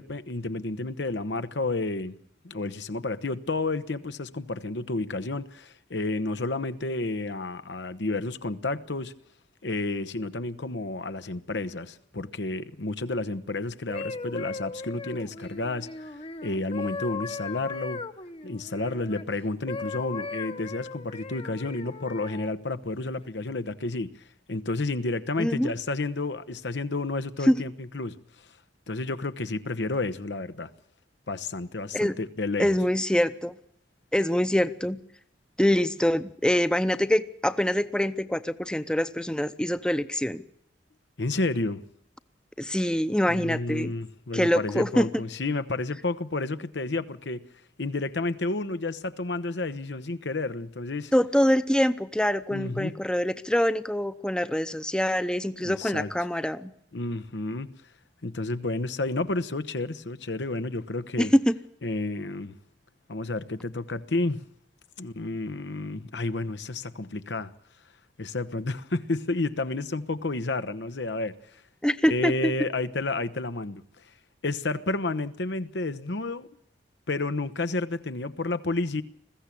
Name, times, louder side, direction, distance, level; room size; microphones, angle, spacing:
voice 1, 0.0-2.2 2.4-9.1 9.6-18.0 18.4-24.1 24.5-28.2 28.9-30.7 31.3-32.7 41.2-41.8 43.3-47.4 47.8-51.1 52.5-52.9 55.6-56.1 56.9-57.7 58.2-61.3 61.8-62.5 63.1-64.4 65.0-67.5 68.2-71.3 72.1-73.8 74.4-76.5 77.1-79.0, left 2 dB, 85° left, 1.0 m, -31 dB
sound 1, 13.7-19.2 19.7-22.5 23.2-23.5, left 4 dB, 35° left, 0.9 m, -37 dB
voice 2, 25.4-25.7 27.5-27.6 31.9-32.2 32.6-33.6 34.1-35.0 35.6-40.4 42.6-43.9 44.3-45.2 51.1-56.7 61.2-61.5 71.8-72.5, equal, 5° left, 0.7 m, -24 dB
21.0 x 15.5 x 8.5 m
head